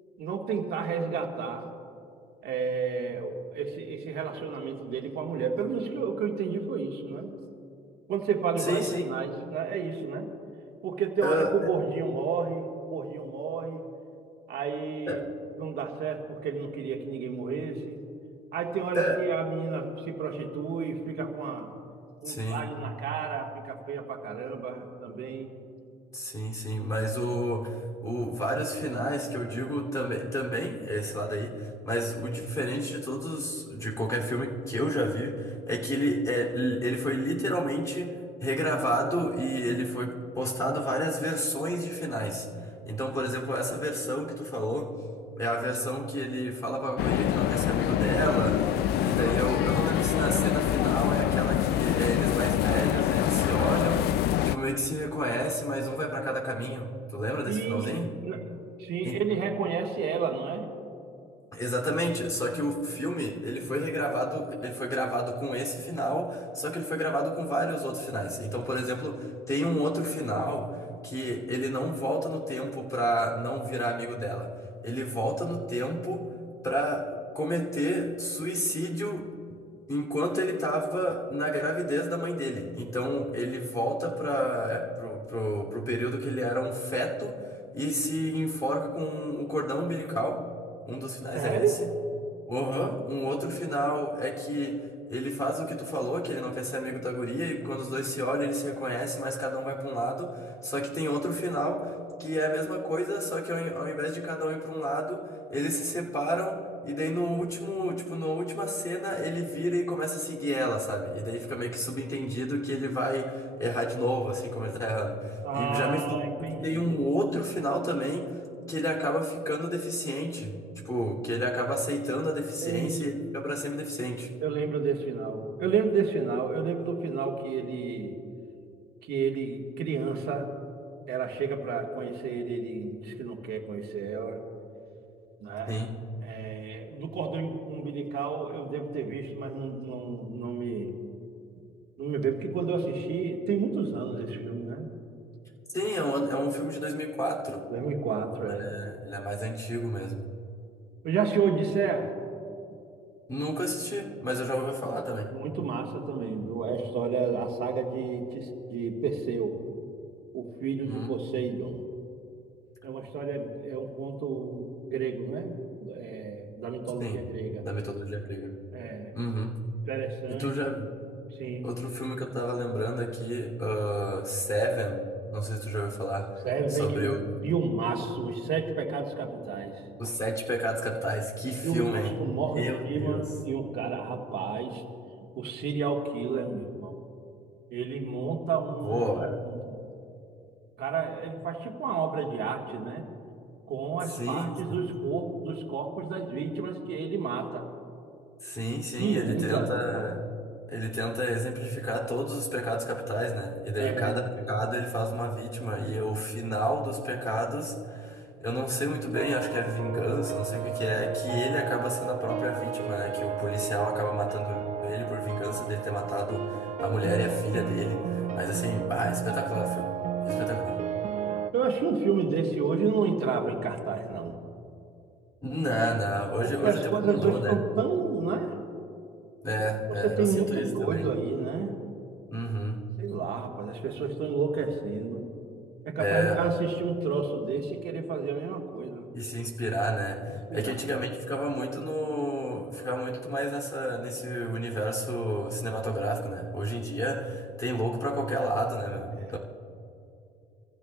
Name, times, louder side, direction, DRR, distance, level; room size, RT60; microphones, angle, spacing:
voice 1, 0.2-1.7 2.4-7.3 8.1-10.3 10.8-13.8 14.5-15.2 15.6-18.0 18.5-21.8 22.2-25.5 57.5-58.4 58.8-60.7 91.3-91.8 115.4-117.0 122.6-123.0 124.4-128.2 129.0-130.5 131.1-134.4 135.4-135.8 136.2-140.9 142.0-144.9 147.7-148.7 151.0-152.1 155.3-159.6 160.3-161.8 162.8-167.7 168.7-169.1 169.9-170.7 171.3-171.7 176.4-179.8 181.6-184.8 185.4-186.9 187.7-189.8 190.8-193.0 193.7-197.7 198.9-200.1 203.8-204.2 205.8-206.0 220.4-220.6 221.5-224.4 226.4-228.6 229.6-229.7 230.0-231.8 233.0-235.3 235.9-239.1 240.5-240.9 249.1-249.4, right 5 dB, 70° right, 1 dB, 1.7 m, -31 dB
voice 2, 8.7-9.1 11.2-11.7 15.1-15.2 18.9-19.2 22.2-22.7 26.1-44.9 45.4-58.1 59.0-59.2 61.5-74.5 74.8-76.3 76.6-79.3 79.9-90.5 90.9-91.9 92.5-118.4 118.7-120.6 120.8-124.3 135.7-135.9 145.7-147.6 148.5-150.2 153.3-155.3 160.9-161.1 167.0-167.2 167.6-168.5 169.1-169.6 170.3-170.9 171.6-176.5 176.8-177.2 180.0-182.2 182.5-183.2 188.8-189.3 194.2-194.9 198.4-200.2 200.7-220.0 220.2-220.8 225.4-227.6 229.4-231.1 232.3-232.8 236.0-236.5 239.1-249.4, equal, 20° left, 0 dB, 2.9 m, -30 dB
sound 1, 47.0-54.6, left 12 dB, 70° left, 0.4 m, -25 dB
sound 2, 209.1-221.5, right 10 dB, 45° right, 0.6 m, -33 dB
25.5 x 15.5 x 2.4 m, 2.6 s
cardioid pair, 110°, 17 cm